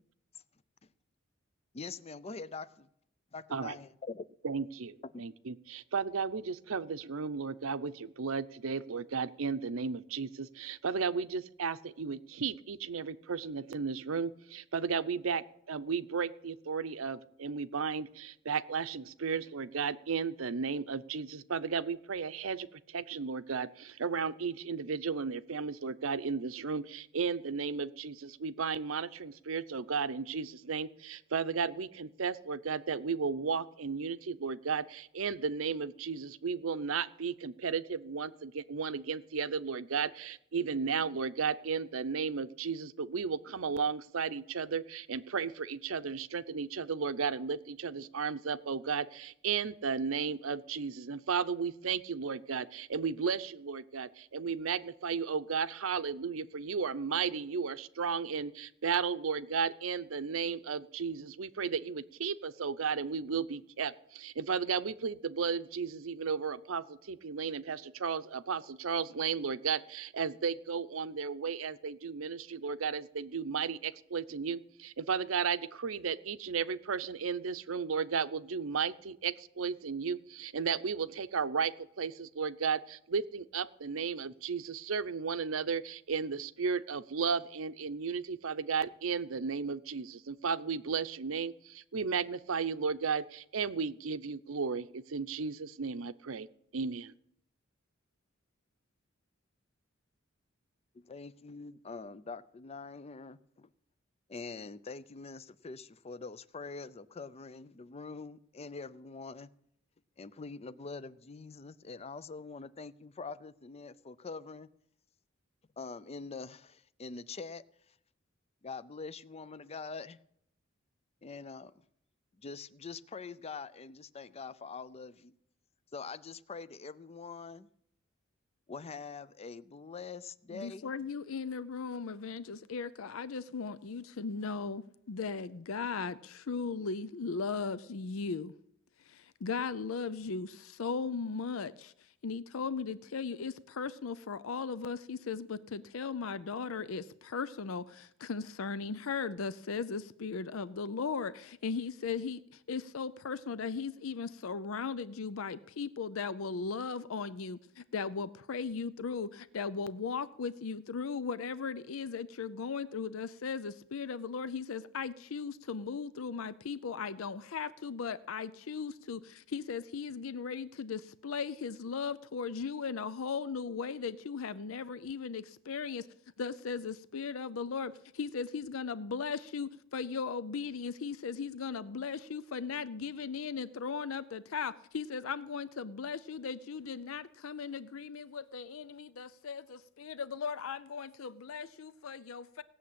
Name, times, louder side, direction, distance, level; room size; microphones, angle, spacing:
voice 1, 1.7-2.9 3.3-4.3 5.0-5.2 100.9-103.7 104.3-109.5 110.2-114.7 115.8-117.6 118.6-120.2 121.2-121.7 122.4-125.4 125.9-127.7 128.7-130.9, left 4 dB, 30° left, 0.5 m, -44 dB
voice 2, 4.4-81.7 82.0-96.5 96.7-97.1, right 5 dB, 80° right, 0.7 m, -34 dB
voice 3, 130.5-138.5 139.1-176.1 176.4-192.6, left 5 dB, 85° left, 0.6 m, -37 dB
18.0 x 7.3 x 8.6 m
head